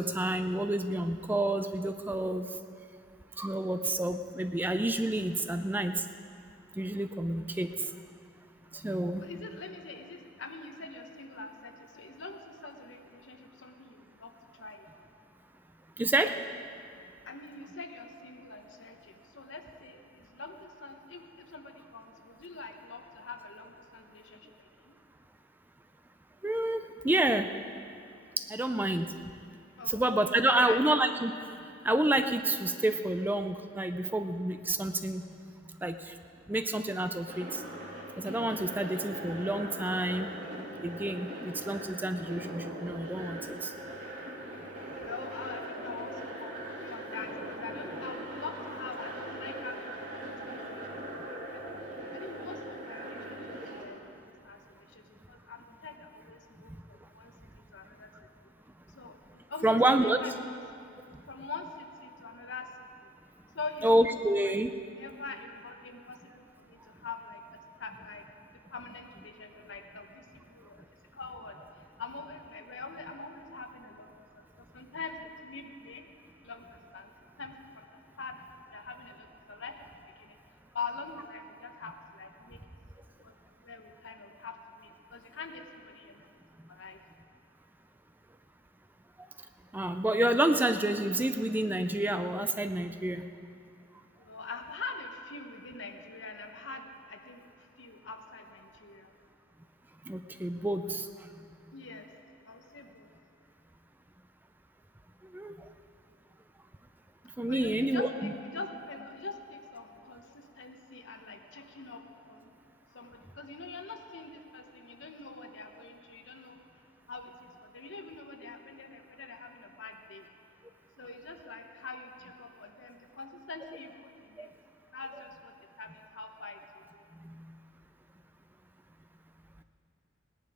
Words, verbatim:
time, always be on calls, video calls, to know what's up. Maybe I usually it's at night, usually communicate. So But is it? Let me say, is it? I mean, you said you're single and settled, so is long distance rela- relationship something you would love to try it? you said? I mean, you said you're single and searching, so let's say is long distance. If if somebody comes, would you like love to have a long distance relationship with them? Yeah, I don't mind. So, but, but I don't. I would not like it. I would like it to stay for long, like before we make something, like make something out of it. Because I don't want to start dating for a long time again. It's long distance relationship. No, I don't want it. Well, I think I will support some guys because I don't. I would love to have. I don't like having a long distance relationship. I think most of my relationships were long distance relationships because I'm the type that always move from one city to another city. So long From one distance word. from one city to another city. So it's never Okay. never impo- impossible for me to have like a start like a permanent relationship, like a physical a physical one. I'm always like we're always, I'm always having a long distance. So sometimes it's really great, long distance. Sometimes it's not as hard like having a long distance right at the beginning. But along the line we just have to like make it what where we kind of have to meet because you can't get somebody you're not meeting for life. Ah, but your long distance relationship is it within Nigeria or outside Nigeria? Well, I've had a few within Nigeria and I've had I think a few outside Nigeria. Okay, both. Yes, I'll say both. For But me, it just take, anyone. it just depends. It just takes some consistency and like checking up on somebody because you know you're not seeing this person. You don't know what they are going through. You don't know how it is for them. You don't even know what they are whether they're, whether they're having a bad day. So it's just like how you check up on them. The consistency you put in it. That's just what determines how far it will go.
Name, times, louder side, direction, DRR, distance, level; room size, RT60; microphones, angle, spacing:
voice 1, 0.0-2.5 3.4-6.1 6.8-7.7 8.7-9.2 16.0-16.4 26.4-27.6 28.4-29.1 29.9-31.3 31.8-35.2 35.8-36.1 36.5-37.6 38.2-40.3 40.8-43.7 56.7-56.8 59.6-60.2 63.8-64.7 89.7-93.3 100.1-101.1 105.3-105.5 107.4-108.3 124.4-124.5 127.2-127.4, right 1 dB, 10° right, 8 dB, 0.4 m, -29 dB
voice 2, 9.1-15.1 17.2-25.0 29.8-30.8 45.0-51.7 52.1-54.2 54.4-57.3 57.7-58.1 58.4-58.5 58.9-59.2 59.5-60.6 61.3-63.1 63.5-64.0 64.2-64.6 64.8-67.4 67.8-68.2 68.7-70.8 71.1-71.6 72.0-74.5 74.7-76.1 76.4-77.8 78.2-78.4 78.7-80.4 80.7-82.7 83.2-83.3 83.6-86.3 86.7-87.0 94.2-99.1 101.7-102.1 102.4-103.1 107.2-112.6 112.9-116.6 117.1-120.3 121.0-124.5 124.9-127.0, left 4 dB, 70° left, 5 dB, 1.1 m, -44 dB
sound 1, 37.3-53.8, right 1 dB, 45° right, 2.4 m, -41 dB
17.5 x 10.5 x 4.9 m, 2.5 s
head